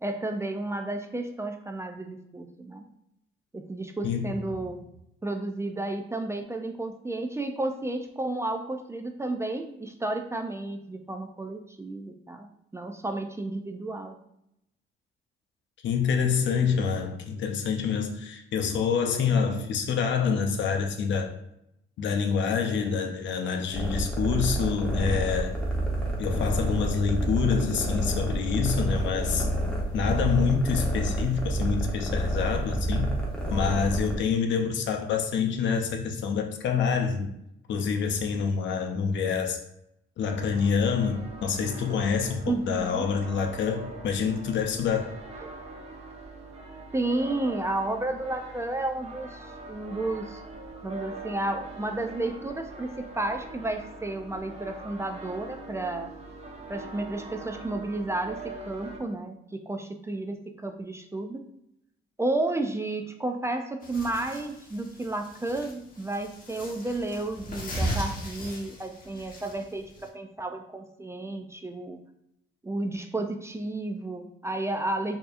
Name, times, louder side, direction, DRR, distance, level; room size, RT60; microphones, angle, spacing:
voice 1, 0.0-2.9 3.5-4.8 5.2-14.2 42.5-43.1 46.9-50.4 50.8-56.1 56.7-61.4 62.2-72.0 72.6-75.2, right 2 dB, 15° right, 5 dB, 0.4 m, -32 dB
voice 2, 4.0-4.6 15.8-21.3 22.0-25.6 26.2-29.5 29.9-33.1 33.5-37.3 37.7-39.6 40.2-45.1, left 6 dB, 70° left, 4 dB, 0.6 m, -27 dB
sound 1, 23.7-34.1, right 1 dB, 5° left, 1.0 m, -28 dB
sound 2, 40.3-59.0, right 2 dB, 35° right, 0.9 m, -43 dB
sound 3, 63.8-70.1, equal, 45° left, 1.2 m, -37 dB
4.5 x 2.8 x 2.5 m, 0.81 s
cardioid pair, 90°, 20 cm